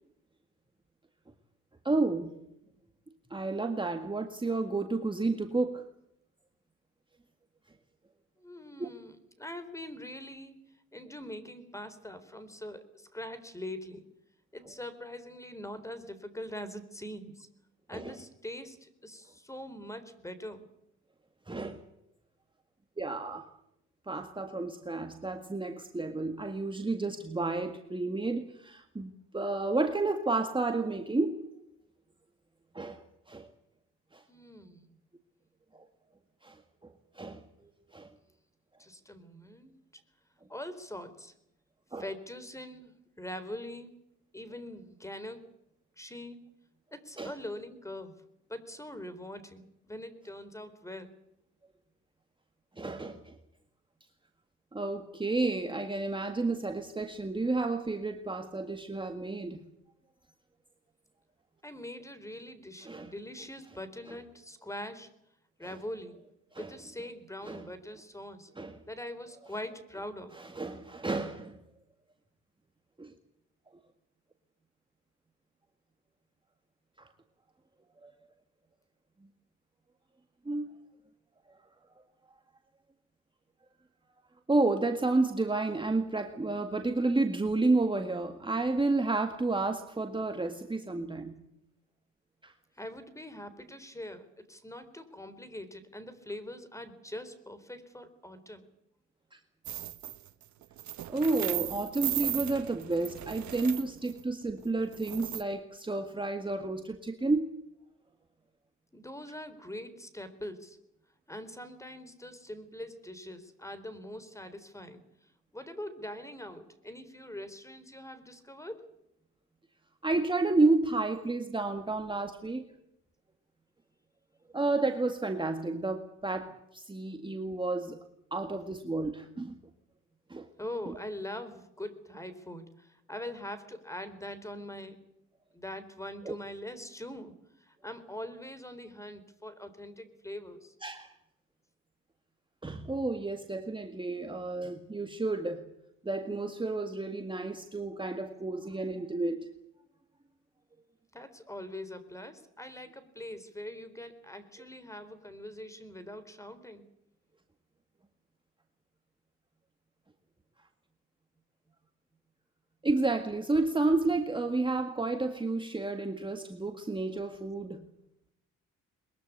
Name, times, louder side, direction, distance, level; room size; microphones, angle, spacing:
voice 1, 1.8-2.4 3.3-5.9 8.8-8.9 17.9-18.2 21.5-21.8 23.0-23.5 24.1-31.5 32.7-33.0 33.3-33.5 34.1-34.2 35.7-35.9 36.4-38.1 41.9-42.1 47.2-47.3 52.8-53.3 54.7-59.7 62.8-63.1 64.1-64.2 65.6-65.8 66.5-66.7 67.5-67.7 68.6-68.8 70.3-71.6 73.0-73.1 77.0-77.1 78.0-78.1 80.5-80.7 84.5-91.3 92.4-92.5 99.3-99.4 101.1-107.6 120.0-122.7 124.5-128.0 128.3-129.5 130.3-130.5 130.9-131.0 136.2-136.3 140.8-141.1 142.6-145.7 146.0-149.5 162.8-167.9, right 3 dB, 15° right, 1.9 m, -31 dB
voice 2, 8.4-10.6 10.9-14.0 14.5-17.5 17.9-20.6 34.3-35.0 38.8-39.8 40.5-41.3 42.0-43.9 44.3-45.5 46.0-46.4 46.9-48.2 48.5-51.2 61.6-65.1 65.6-66.2 66.5-68.5 68.9-70.4 92.8-98.7 108.9-110.8 111.3-118.9 130.6-135.0 135.5-140.7 151.1-156.8, left 1 dB, 10° left, 4.0 m, -43 dB
sound 1, 99.6-100.3 100.6-104.2 104.9-105.4, right 12 dB, 70° right, 1.4 m, -36 dB
22.5 x 21.5 x 8.3 m
cardioid pair, 90°, 30 cm